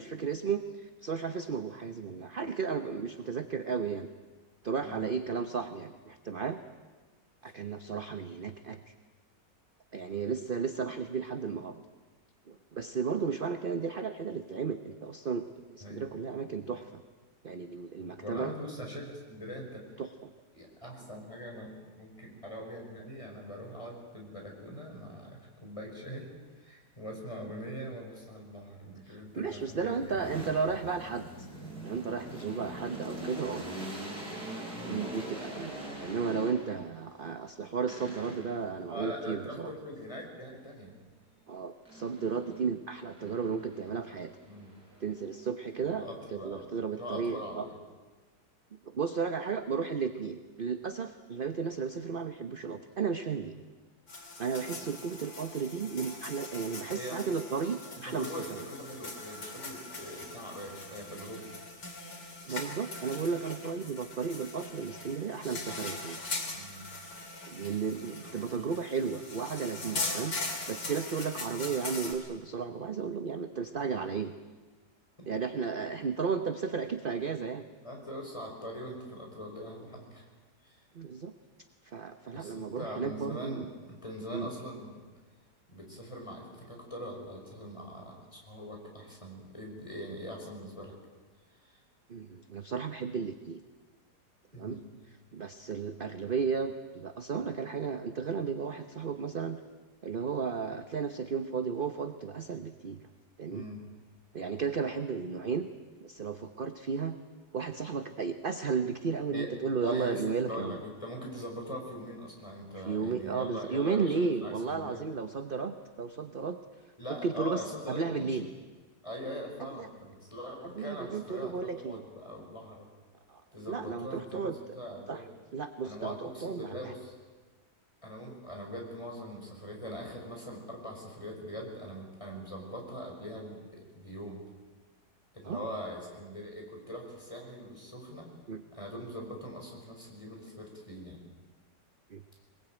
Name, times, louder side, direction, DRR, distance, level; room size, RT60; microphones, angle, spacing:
voice 1, 0.0-4.1 4.6-6.6 7.4-8.9 9.9-11.8 12.5-15.5 15.7-17.0 17.4-18.5 20.0-20.1 29.1-31.5 31.8-33.6 34.8-39.7 41.5-44.3 45.0-46.1 46.3-47.7 48.8-53.5 54.4-58.6 62.4-66.2 67.5-70.3 70.7-74.3 75.3-77.6 80.9-81.3 81.8-83.6 84.3-84.5 92.1-93.6 94.5-94.8 95.3-99.6 100.0-103.0 103.4-103.7 104.3-105.7 106.0-107.1 107.5-110.8 112.9-116.6 117.2-118.5 119.8-119.9 120.6-122.0 123.3-123.4 123.7-124.6 125.1-125.2 125.5-126.9 135.4-135.7 138.5-138.6 142.1-142.2, right 5 dB, 40° right, 9 dB, 0.9 m, -34 dB
voice 2, 15.8-16.2 18.2-19.8 20.5-26.3 26.6-30.2 35.0-35.2 38.9-41.0 44.4-44.7 45.8-47.8 54.8-54.9 57.0-57.2 58.1-61.4 66.5-66.9 69.9-70.1 73.9-74.1 75.2-75.3 77.8-80.3 80.6-80.8 82.3-85.0 85.7-90.9 91.5-91.8 94.5-94.8 103.5-103.8 109.3-109.5 109.8-115.0 117.0-118.4 119.0-122.9 123.5-125.2 125.8-127.1 128.0-134.4 135.3-138.3 138.7-141.2, equal, 20° left, 0 dB, 5.4 m, -42 dB
sound 1, 29.3-37.0 37.9-38.7 41.8-42.7 43.1-45.5, right 1 dB, 70° right, 5.8 m, -43 dB
sound 2, 54.1-72.1, left 2 dB, 80° left, 3.9 m, -41 dB
22.5 x 21.0 x 9.0 m, 1.3 s
omnidirectional pair, 1.8 m